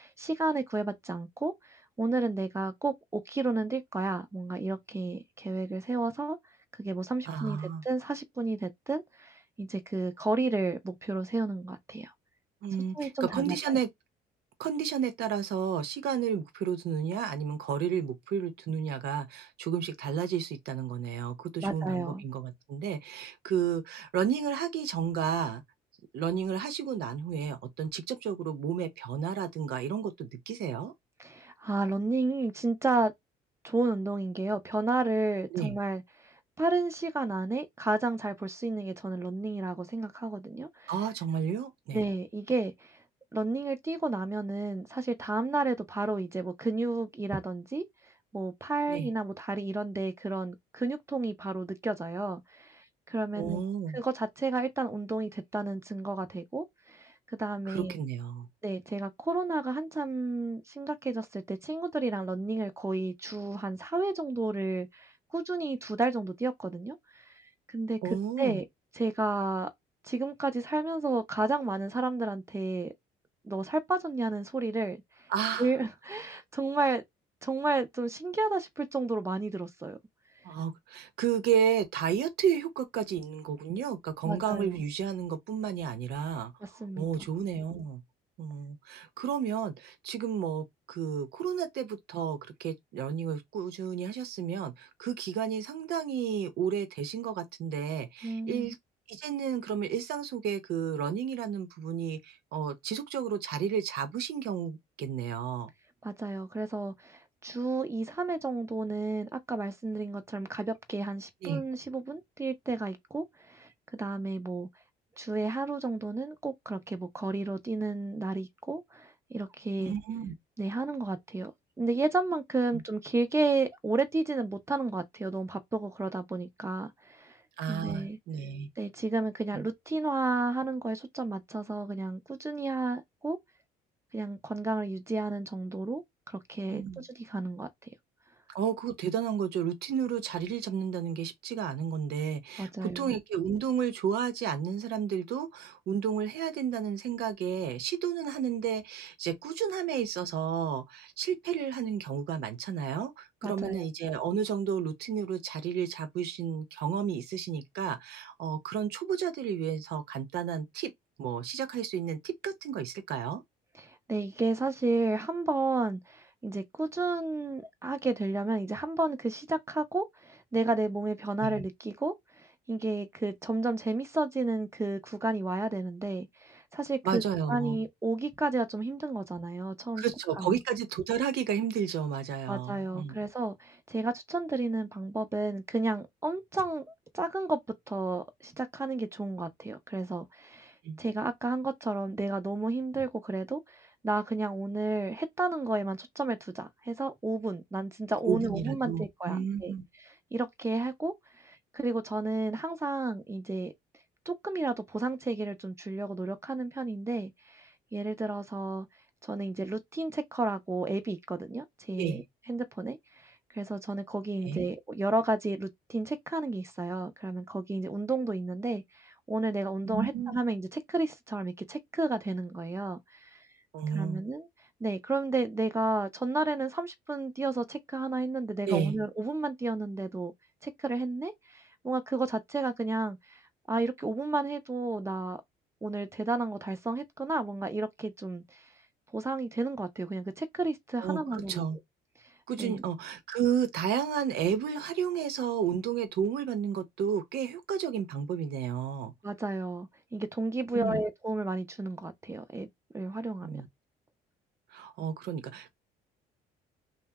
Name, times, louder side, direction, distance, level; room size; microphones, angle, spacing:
voice 1, 0.0-6.4 6.8-12.1 13.0-13.8 21.6-22.2 31.2-33.1 33.6-40.9 41.9-43.0 43.3-47.8 48.3-53.6 53.9-57.9 58.6-67.2 67.7-68.0 68.4-68.6 68.9-69.7 70.0-72.9 73.4-75.0 75.6-77.0 77.4-80.0 84.2-84.8 86.6-87.1 98.2-98.7 106.0-114.7 115.2-119.9 120.6-121.5 121.8-127.4 127.7-128.2 128.8-133.4 134.1-137.7 142.6-143.1 153.4-153.9 163.8-177.2 177.5-180.1 180.4-180.6 182.5-186.9 187.1-187.6 187.9-199.7 200.3-201.1 201.4-203.7 204.3-208.9 209.2-212.2 212.5-223.4 223.9-224.5 224.8-230.3 230.6-233.4 233.7-235.4 235.8-238.6 239.1-241.6 242.6-242.8 249.2-252.7 252.9-253.6, right 3 dB, 15° right, 0.5 m, -32 dB
voice 2, 7.3-7.8 12.6-13.9 14.6-25.6 26.1-30.9 35.5-35.8 40.9-42.0 48.9-49.1 53.4-54.0 57.7-58.5 68.0-68.6 75.3-75.7 80.4-88.0 88.4-98.8 99.1-105.7 111.4-111.6 119.8-120.3 122.7-122.8 127.6-128.7 129.5-129.6 136.7-137.0 138.5-160.9 161.2-163.4 171.4-171.6 177.0-177.8 180.0-183.1 190.8-191.0 198.2-199.8 212.0-212.2 214.4-214.7 219.8-220.4 223.7-224.2 228.6-228.9 241.0-241.8 242.5-249.1 250.7-251.0 253.4-253.7 254.7-255.7, right 8 dB, 70° right, 0.7 m, -32 dB
2.7 x 2.1 x 3.4 m
cardioid pair, 110°, 17 cm